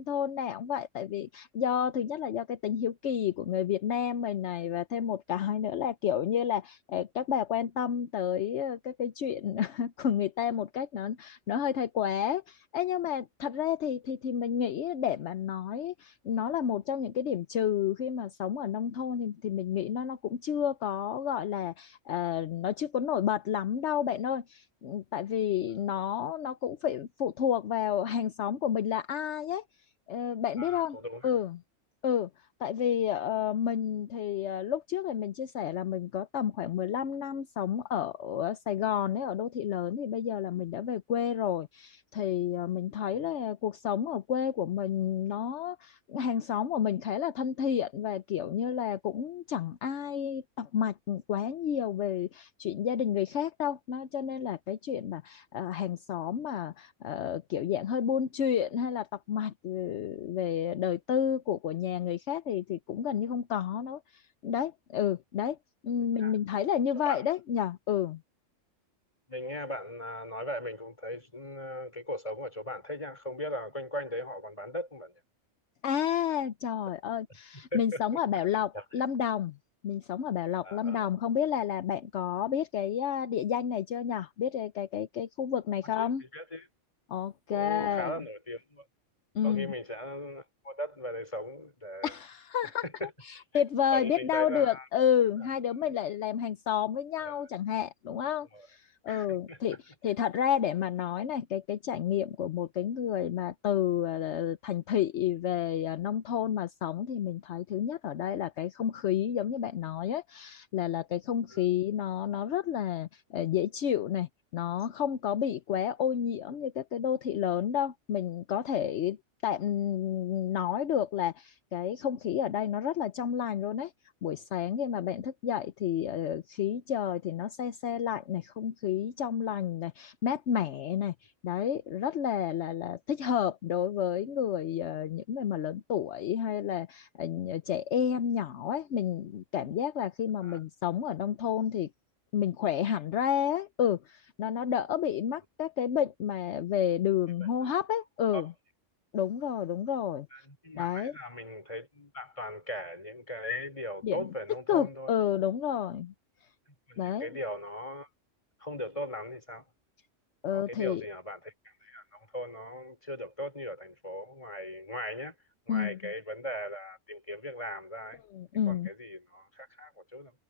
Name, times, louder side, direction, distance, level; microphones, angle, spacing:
voice 1, 0.0-29.6 30.1-31.0 31.2-31.6 32.0-32.3 32.6-65.6 65.8-68.2 75.8-79.6 79.8-86.2 87.1-88.2 89.3-89.7 92.0-92.8 93.2-119.2 119.4-123.9 124.2-141.9 142.3-148.5 149.1-150.3 150.7-151.2 154.0-154.3 154.7-156.1 157.0-157.3 160.4-161.1 165.7-166.0 168.3-168.9, left 9 dB, 70° left, 1.0 m, -30 dB
voice 2, 30.6-31.3 43.1-43.2 66.2-66.3 67.0-67.2 69.3-75.1 77.5-78.0 78.7-78.8 80.6-81.1 86.0-86.7 87.5-88.8 89.4-92.2 92.8-92.9 93.3-93.4 93.9-94.8 97.2-97.4 98.5-98.7 99.1-99.6 111.5-111.7 140.4-140.6 148.3-148.5 150.3-155.1 156.9-158.1 158.6-159.6 160.5-165.3 165.7-168.2 168.7-170.3, left 1 dB, 25° left, 4.8 m, -39 dB
omnidirectional pair, 1.3 m